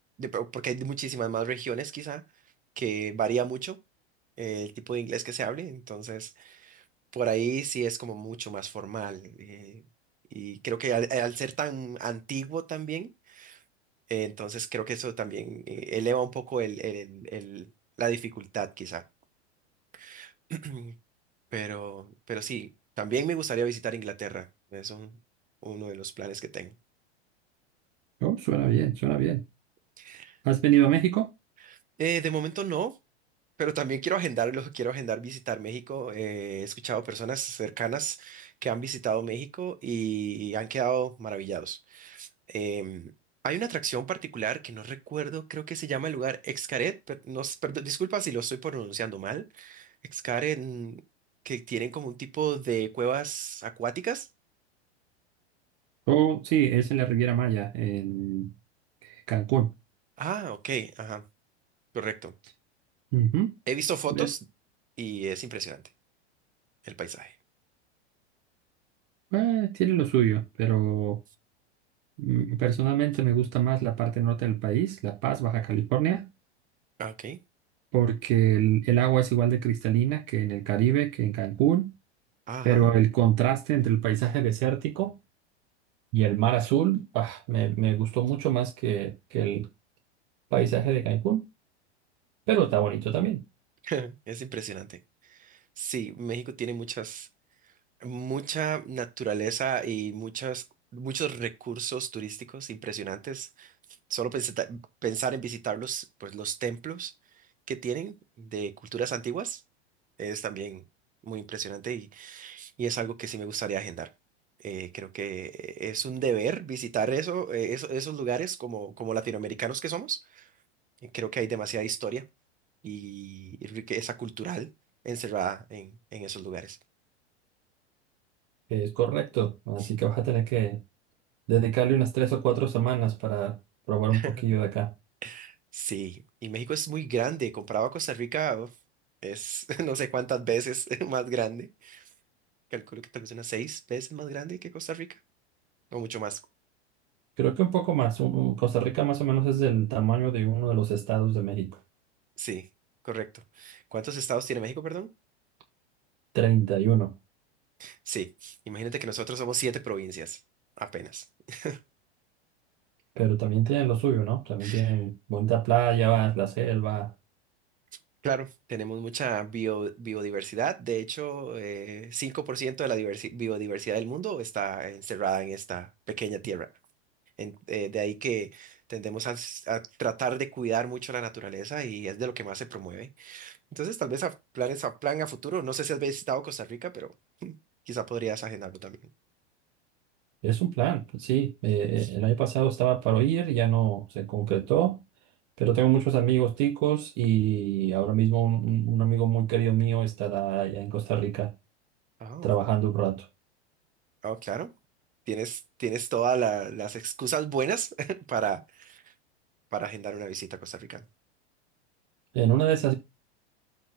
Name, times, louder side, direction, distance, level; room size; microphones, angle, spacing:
voice 1, 0.2-2.2 2.8-3.8 4.4-6.8 7.1-9.8 10.3-13.6 14.1-17.7 18.0-19.0 19.9-20.9 21.5-22.7 23.0-24.4 24.7-25.1 25.6-26.7 30.0-30.4 32.0-32.9 33.6-43.1 43.4-51.0 51.4-54.3 60.2-61.2 61.9-62.3 63.7-64.4 65.0-65.8 66.8-67.3 77.0-77.4 82.5-82.9 93.8-95.0 95.3-97.3 98.0-100.6 100.9-103.7 104.1-107.1 107.7-109.6 110.2-110.8 111.3-114.1 114.6-120.5 121.0-122.2 122.8-124.7 125.0-126.8 134.1-134.3 135.2-138.7 139.2-142.0 142.7-145.1 145.9-146.4 152.4-152.6 153.0-153.3 153.6-155.1 157.8-160.4 160.8-161.8 164.6-165.0 168.2-175.9 176.2-176.7 177.4-187.1 187.4-187.5 187.9-189.0 192.0-192.1 202.2-202.5 204.2-204.7 205.3-209.0 209.7-211.0, right 8 dB, 25° right, 1.2 m, -32 dB
voice 2, 28.2-29.4 30.4-31.3 56.1-58.5 59.0-59.7 63.1-63.5 64.1-64.3 69.3-71.2 72.2-76.3 77.9-81.9 82.6-85.2 86.1-89.7 90.5-91.4 92.5-93.4 128.7-130.8 131.5-133.6 133.9-134.9 147.4-151.8 156.3-157.1 163.2-167.1 190.4-195.0 195.6-201.5 202.4-203.3 212.3-212.9, right 13 dB, 45° right, 0.9 m, -25 dB
7.6 x 4.4 x 6.8 m
hypercardioid pair, 95°, 34 cm